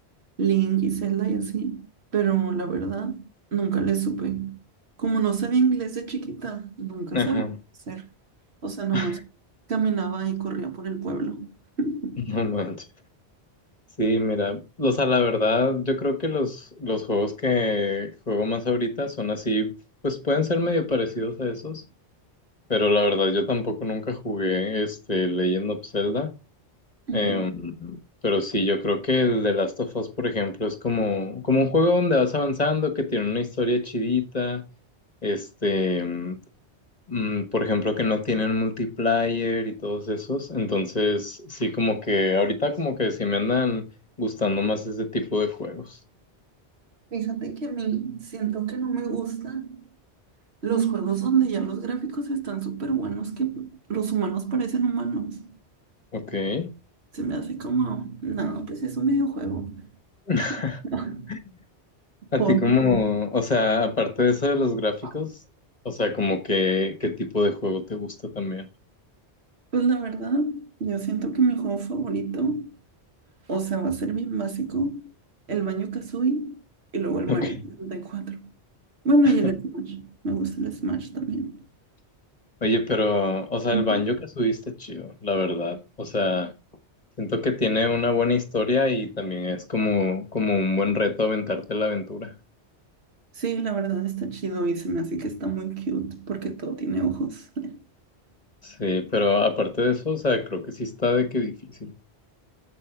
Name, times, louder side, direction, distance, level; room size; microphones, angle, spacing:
voice 1, 0.4-4.6 5.0-7.4 7.9-8.1 8.6-9.2 9.7-12.3 27.1-27.4 47.1-49.8 50.6-55.5 57.1-59.9 60.9-61.3 62.4-62.6 69.7-72.7 73.5-75.1 75.5-76.6 76.9-78.5 79.0-81.6 83.7-84.0 93.4-97.8, right 4 dB, 70° right, 1.5 m, -27 dB
voice 2, 7.1-7.5 8.9-9.1 12.2-12.8 14.0-19.7 20.0-21.8 22.7-26.3 27.1-28.0 28.2-34.6 35.2-36.4 37.1-43.9 44.2-46.0 56.1-56.7 60.3-60.8 61.3-61.4 62.3-65.3 65.8-68.7 77.3-77.5 82.6-86.5 87.2-92.3 98.6-101.9, left 2 dB, 35° left, 1.4 m, -25 dB
7.7 x 7.3 x 3.8 m
omnidirectional pair, 1.1 m